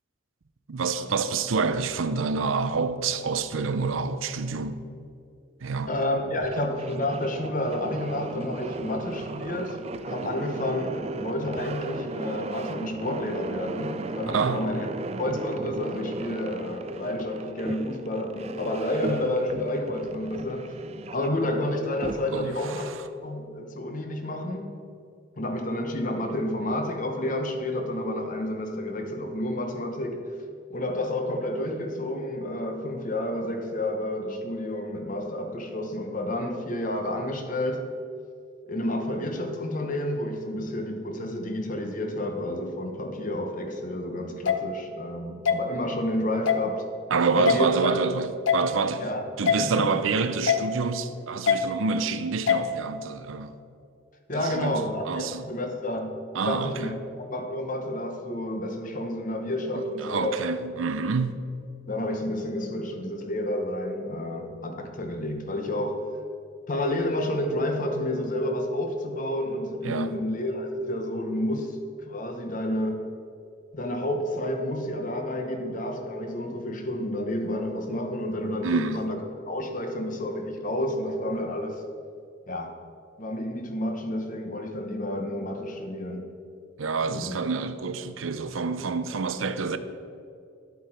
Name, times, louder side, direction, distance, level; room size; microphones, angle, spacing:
voice 1, 0.7-4.8 5.6-5.9 10.2-10.3 14.2-14.6 22.3-22.6 47.1-49.1 49.4-53.6 54.3-54.8 55.1-55.5 56.3-56.9 60.0-61.5 69.8-70.1 78.6-79.0 86.8-89.8, right 4 dB, 85° right, 0.6 m, -27 dB
voice 2, 5.9-14.9 15.2-20.7 21.1-22.9 23.2-24.8 25.4-30.3 30.7-37.9 38.7-46.8 47.4-47.9 49.0-49.2 49.6-49.9 54.3-56.1 56.4-60.4 61.9-66.0 66.7-73.0 73.7-79.2 79.5-81.8 82.5-82.7 83.2-86.3 87.1-87.4, left 1 dB, 40° left, 1.1 m, -30 dB
sound 1, 6.2-22.6, right 3 dB, 30° right, 0.4 m, -37 dB
sound 2, 44.5-44.6 45.5-45.6 46.5-46.6 47.5-47.6 48.5-48.6 49.5-49.6 50.5-50.6 51.5-51.6 52.5-52.6, left 7 dB, 80° left, 0.7 m, -21 dB
11.0 x 8.2 x 4.4 m
head